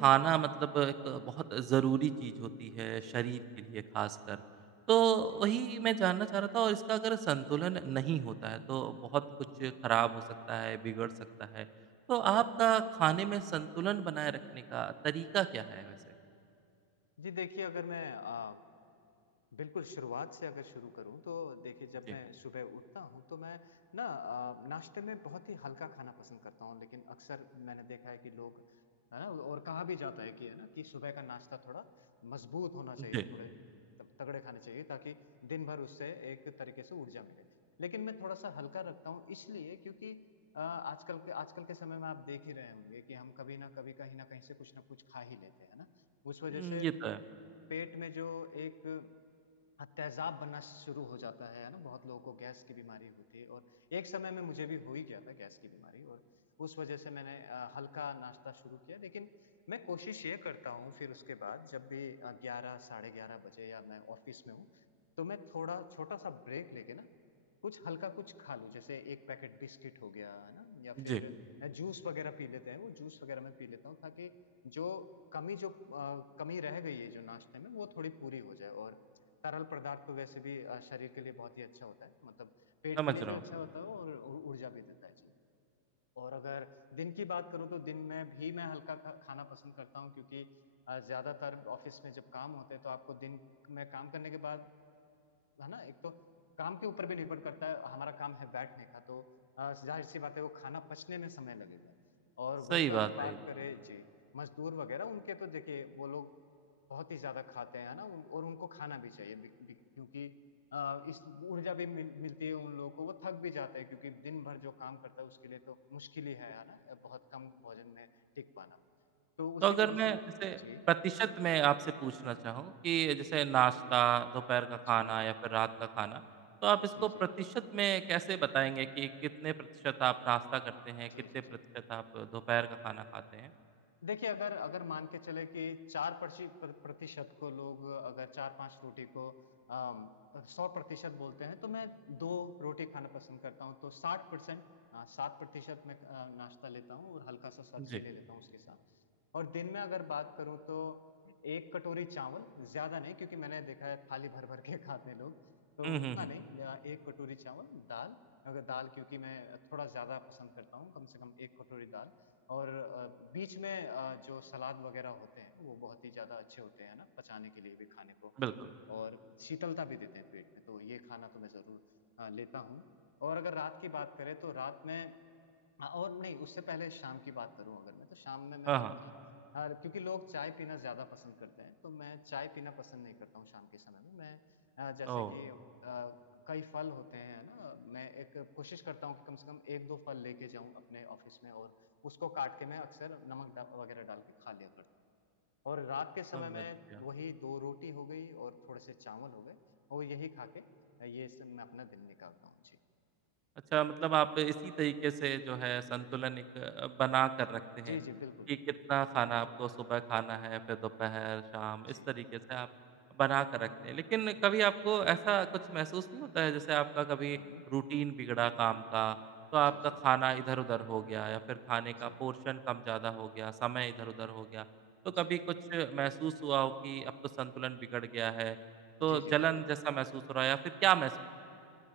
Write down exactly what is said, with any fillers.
खाना मतलब एक बहुत ज़रूरी चीज़ होती है शरीर के लिए ख़ासकर। तो वही मैं जानना चाह रहा था और इसका अगर संतुलन नहीं होता है तो बहुत कुछ ख़राब हो सकता है, बिगड़ सकता है। तो आपका खाने में संतुलन बनाए रखने का तरीका क्या है वैसे? जी देखिए, अगर मैं अ, बिल्कुल शुरुआत से अगर शुरू करूँ तो देखिए जब जी। मैं सुबह उठता हूँ तो मैं ना अ, नाश्ते में बहुत ही हल्का खाना पसंद करता हूँ। लेकिन अक्सर मैंने देखा है कि लोग है ना और कहा भी जाता है कि है ना कि सुबह का नाश्ता थोड़ा मज़बूत होना चाहिए, जी। थोड़े त तगड़े खाने चाहिए ताकि दिन भर उससे एक तरीके से ऊर्जा मिले। लेकिन मैं थोड़ा-सा हल्का रखता हूँ इसलिए क्योंकि अ, आजकल के आजकल के समय में आप देख ही रहे होंगे कि हम कभी न कभी, कहीं न कहीं से कुछ न कुछ खा ही लेते हैं, है ना? उस वज़ह हुँ, से ये तो है। पेट में जो एक अ, तेज़ाब बनना शुरू हो जाता है, है ना? बहुत लोगों को गैस की बीमारी होती है और एक समय में मुझे भी हो ही गया था गैस की बीमारी और उस वज़ह से मैंने अ, हल्का नाश्ता शुरू किया। लेकिन मैं कोशिश ये करता हूँ फिर उसके बाद जब भी अ, ग्यारह साढ़े ग्यारह बजे या मैं ऑफ़िस में हूँ, तो मैं थोड़ा छोटा-सा ब्रेक लेके ना कुछ हल्का कुछ खा लूँ। जैसे एक पैकेट बिस्किट हो गया, है ना? या जी। फिर अ, जूस वग़ैरह पी लेते हैं, वो जूस वग़ैरह मैं पी लेता हूँ ताकि जो कमी जो अ, कमी रह गई है जो नाश्ते में वो थोड़ी पूरी हो जाए और तरल पदार्थ तो वैसे भी अ, शरीर के लिए बहुत ही अच्छा होता है। मतलब पेट के समझ लिए भी रहा हूँ। अच्छा होता है और ऊ ऊर्जा भी देता है। जी। और अगर दिन की बात करूँ तो दिन में भी मैं हल्का खा खाना पसंद करता हूँ क्योंकि अ, ज़्यादातर ऑफ़िस में जब काम होते हैं तो आपको दिन में काम करने के बाद है ना? एक तो काम के ऊपर भी निर्भर करता है, हमारा काम है बैठने का तो अ, ज़ाहिर-सी बात है वो खाना पचने में समय लगेगा। और वहीं सही अगर बात है ये बात तो। करें जी, मज़दूर वग़ैरह उनके तो देखिए वो लोग बहुत ही ज़्यादा खाते हैं, है ना? उन और उनको खाना भी चाहिए बि बि क्योंकि अ, इस ऊर्जा भी मिल मिलती है उन लोगों को, वो थक भी जाते हैं क्योंकि दिन भर जो काम करता है उसके लिए तो मुश्किल ही है, है ना? अ, बहुत कम भोजन में टिक पाना। तो तो उसी अगर वज़ह मैं से जैसे जी। प्रतिशत में आपसे पूछना चाहूँ कि जैसे नाश्ता, दोपहर का जी। खाना या फिर रात का खाना, तो आप जी, इसको जी। प्रतिशत में कैसे बताएँगे कि कितने प्रतिशत आप नाश्ता करते हैं, जी, जी, कितने जी। प्रतिशत आप दोपहर का खाना खाते हैं? देखिए, अगर अगर मान के चले कि चार पर्शी प्र प्रतिशत को लोग अगर चार पाँच रोटी को अम, सौ प्रतिशत बोलते हैं, तो मैं दो रोटी खाना पसंद करता हूँ। तो साठ परसेंट अ, साठ प्रतिशत मैं अ, नाश्ता लेता हूँ और हल्का-सा सब्ज़ी जी। ले लेता हूँ उसके साथ। और दिन में अगर बात करूँ तो एक कटोरी चावल, ज़्यादा नहीं क्योंकि मैंने देखा है थाली भर-भर के खाते हैं लोग, तो हुँ, हुँ, उतना हुँ। नहीं अ, एक कटोरी चावल, दाल अगर दाल क्योंकि मैं थोड़ा ज़्यादा पसंद करता हूँ, कम से कम एक कटोरी दाल और अ, बीच में अ, जो सलाद वगैरह होते हैं, वो बहुत ही ज़्यादा अच्छे होते हैं ना, पचाने के लिए भी खाने को बिल्कुल। और शीतलता भी देते हैं पेट में, तो ये खाना तो मैं ज़रूर अ, लेता हूँ। और अगर रात की बात करें तो रात में हाँ, और नहीं उससे पहले शाम की बात करूँ अगर मैं, तो शाम में मैं हाँ, हाँ। थोड़ा-सा अ, क्योंकि लोग चाय पीना ज़्यादा पसंद करते हैं, तो मैं चाय पीना पसंद नहीं करता हूँ शाम के समय में। मैं अ, जैसे ओह! कि अ, कई फल होते हैं, है ना? मैं एक कोशिश करता हूँ कि कम से कम एक दो फल लेके जाऊँ अपने ऑफ़िस में और उसको काट के मैं अक्सर नमक ड वगैरह डाल के खा लिया करता हूँ। और रात के समय समझ में गया। वही दो रोटी हो गई और थोड़े से चावल हो गए और यही खा के अ, ये सब मैं अपना दिन निकालता हूँ। जी। अच्छा, मतलब आप इसी तरीके से जो है संतुलन एक अ, बना कर रखते हैं जी, जी, बिल्कुल। कि कितना खाना आपको सुबह खाना है, फिर दोपहर, शाम, इस जी। तरीके से आप बना कर रखते हैं। लेकिन कभी आपको ऐसा कुछ महसूस नहीं होता है, जैसे आपका कभी रूटीन बिगड़ा काम का, तो जी, आपका जी। खाना इधर-उधर हो गया या फिर खाने का जी। पोर्शन कम-ज़्यादा हो गया, समय इधर-उधर हो गया, तो जी। कभी कुछ महसूस हुआ हो कि अब तो संतुलन बिगड़ गया है, तो जी, जी, जलन बिल्कुल। जैसा महसूस हो रहा है या फिर क्या महसूस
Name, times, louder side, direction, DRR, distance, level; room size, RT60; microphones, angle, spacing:
voice 1, 0.0-4.4 4.9-9.2 9.6-11.1 11.4-11.7 12.1-15.9 22.1-22.2 33.1-33.2 46.6-47.2 71.0-71.2 83.0-83.4 102.7-103.3 119.6-120.6 120.9-126.2 126.6-129.6 129.8-131.4 131.7-133.5 147.8-148.0 155.8-156.3 168.4-168.7 178.7-178.9 185.1-185.3 203.7-208.0 208.5-208.6 208.9-212.7 213.2-217.4 217.7-219.2 219.5-224.6 225.0-227.1 227.4-228.6 229.0-231.2, right 11 dB, 35° right, 15 dB, 1.1 m, -33 dB
voice 2, 3.0-3.4 9.6-9.7 12.4-12.5 17.2-18.6 19.5-28.6 29.1-31.9 32.2-33.5 34.0-37.4 37.8-40.3 40.5-44.8 45.1-45.9 46.2-46.9 47.7-49.1 49.8-53.6 53.9-56.2 56.6-59.3 59.7-64.7 65.2-67.1 67.6-71.3 71.6-74.3 74.6-79.0 79.4-82.5 82.8-85.3 86.2-90.5 90.9-93.4 93.7-94.7 95.6-96.2 96.6-99.3 99.6-101.9 102.4-104.0 104.3-106.3 106.9-110.3 110.7-118.1 118.4-118.8 119.4-120.2 120.6-120.9 124.9-125.1 127.0-127.1 131.1-131.6 134.0-139.4 139.7-148.8 149.3-155.4 155.8-158.2 158.4-162.1 162.5-168.3 168.9-171.8 172.2-172.8 173.2-175.2 175.8-178.9 179.5-184.4 184.8-186.2 186.5-191.7 192.0-194.8 195.6-199.6 199.9-200.7 201.0-202.8 207.8-208.6 211.9-212.1 217.3-217.6 219.7-220.0 222.0-222.2 225.1-225.4 229.0-229.5, left 7 dB, 70° left, 20 dB, 0.7 m, -43 dB
26.5 x 24.0 x 7.2 m, 2.4 s
figure-of-eight pair, 90°, 0 cm